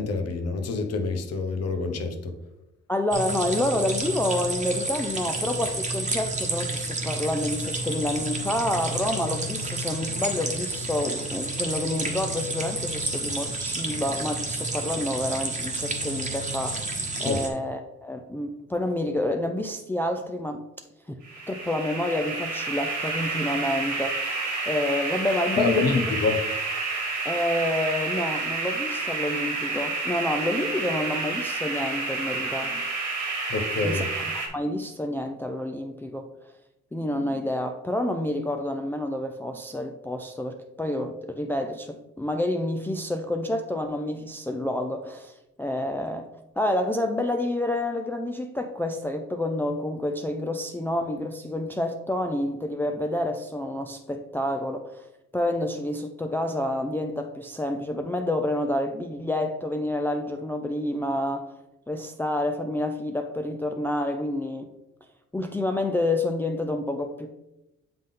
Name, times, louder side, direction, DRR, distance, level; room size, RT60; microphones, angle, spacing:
voice 1, 0.0-2.3 17.2-17.4 25.6-26.4 33.5-34.1, left 4 dB, 55° left, 5 dB, 1.0 m, -26 dB
voice 2, 2.9-20.6 21.1-21.2 21.5-24.4 24.7-26.1 27.2-32.9 33.8-36.3 36.9-46.3 46.6-55.1 55.3-61.5 61.9-64.7 65.3-67.4, left 1 dB, 5° left, 5 dB, 0.4 m, -28 dB
sound 1, 3.1-17.5, right 2 dB, 25° right, 1.2 m, -30 dB
sound 2, 21.2-34.5, right 3 dB, 75° right, 1.6 m, -30 dB
7.6 x 3.7 x 3.7 m, 0.94 s
cardioid pair, 90°, 30 cm